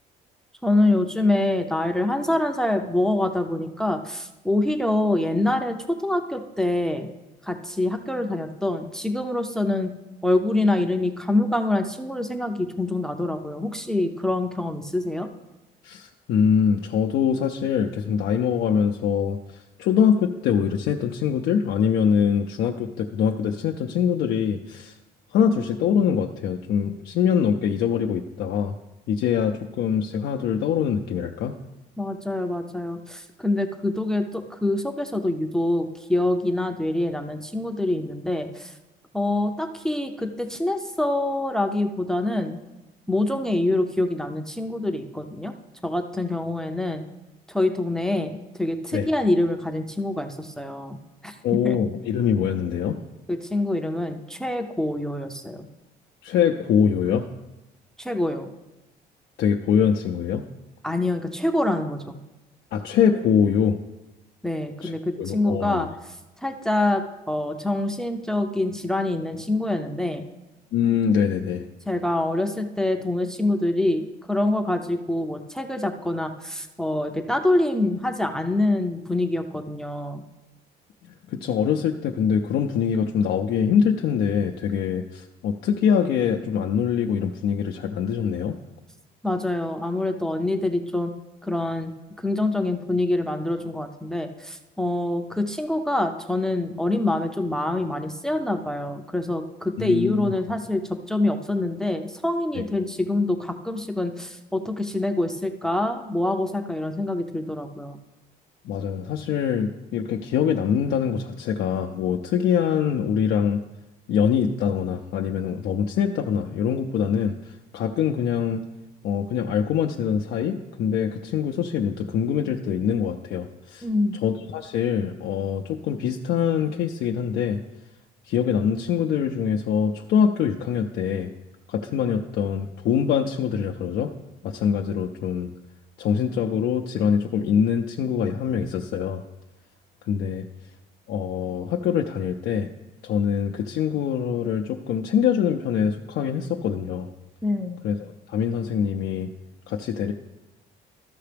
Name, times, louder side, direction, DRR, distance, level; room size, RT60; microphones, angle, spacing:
voice 1, 0.6-7.1 7.4-9.9 10.2-15.3 32.0-38.7 39.1-42.6 43.1-45.5 45.8-47.0 47.5-51.0 51.2-51.4 51.6-51.8 53.3-55.7 58.0-58.5 60.8-62.2 64.4-65.9 66.4-70.2 71.9-80.2 89.2-91.1 91.4-91.9 92.2-108.0 123.8-124.2 147.4-147.8, left 2 dB, 5° left, 6 dB, 0.6 m, -25 dB
voice 2, 15.8-25.0 25.3-28.7 29.1-31.5 48.9-49.1 51.4-53.0 56.2-57.3 59.4-60.4 62.7-63.8 64.8-65.9 70.7-71.7 81.3-88.6 99.8-100.3 102.6-102.7 108.6-113.6 114.1-118.6 119.0-123.9 124.1-127.6 128.3-131.3 131.7-134.1 134.4-135.5 136.0-139.2 140.0-140.5 141.1-142.7 143.0-147.1 147.8-149.3 149.7-150.1, left 7 dB, 70° left, 2 dB, 0.5 m, -24 dB
13.5 x 5.7 x 3.4 m, 1.0 s
cardioid pair, 110°, 17 cm